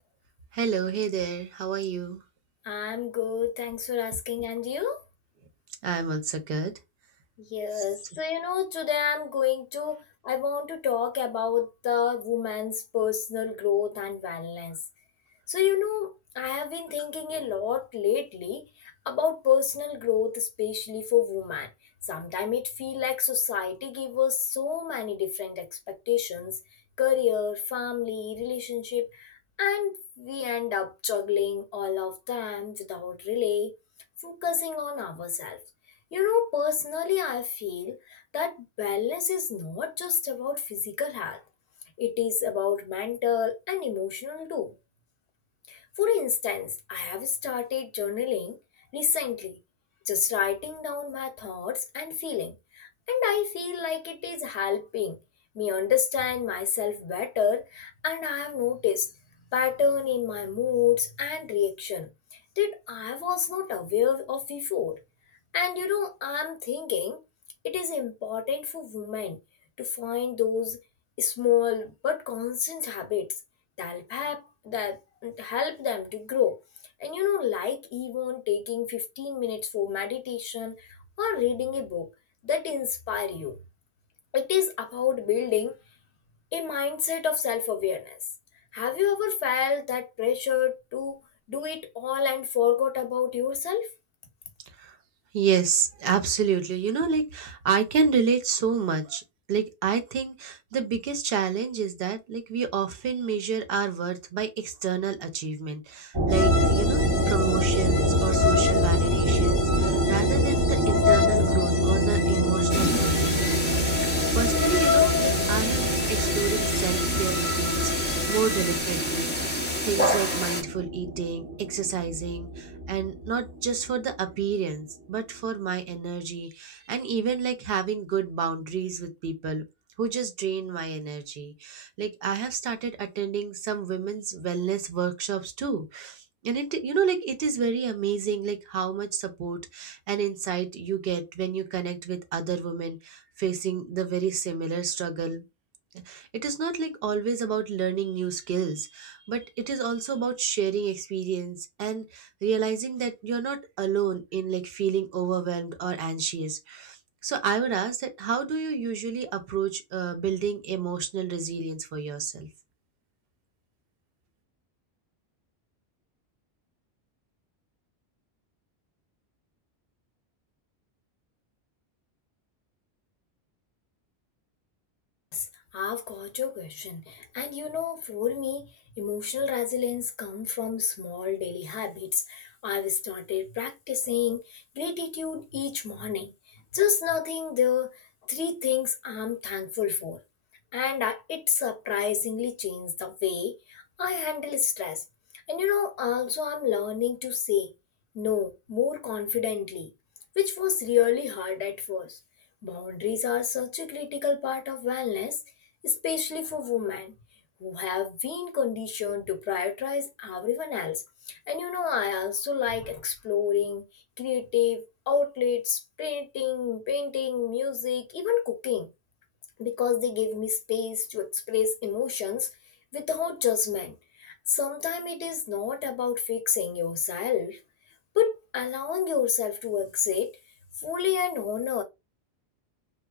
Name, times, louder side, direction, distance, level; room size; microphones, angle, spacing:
voice 1, 0.5-2.2 5.8-6.7 7.8-7.9 94.8-94.9 95.3-99.2 99.5-113.6 113.8-119.5 119.8-129.6 130.0-145.4 146.1-157.0 157.2-162.5, right 6 dB, 65° right, 0.7 m, -29 dB
voice 2, 2.6-5.0 7.5-14.8 15.5-21.7 22.1-26.6 27.0-33.7 34.2-35.6 36.1-41.4 42.0-44.7 45.7-48.6 48.9-49.6 50.1-55.2 55.5-59.1 59.5-62.1 62.6-65.0 65.5-67.2 67.6-69.4 69.8-70.8 71.2-73.3 73.8-75.0 75.2-76.6 77.0-82.1 82.4-83.5 84.3-85.7 86.5-88.2 88.7-91.2 91.5-93.9 175.3-175.4 175.7-178.7 179.0-186.3 186.7-188.0 188.3-190.2 190.7-195.0 195.5-197.7 198.1-199.9 200.4-202.2 202.6-205.4 205.8-207.1 207.6-211.0 211.3-213.8 214.2-218.9 219.6-222.5 222.9-227.6 228.1-230.3 230.8-231.8, left 8 dB, 80° left, 0.9 m, -28 dB
sound 1, 106.1-123.6, equal, 30° right, 0.6 m, -26 dB
sound 2, 106.3-118.8, left 6 dB, 60° left, 0.7 m, -29 dB
sound 3, 112.7-120.6, left 1 dB, 15° left, 0.4 m, -29 dB
2.9 x 2.1 x 2.3 m
omnidirectional pair, 1.1 m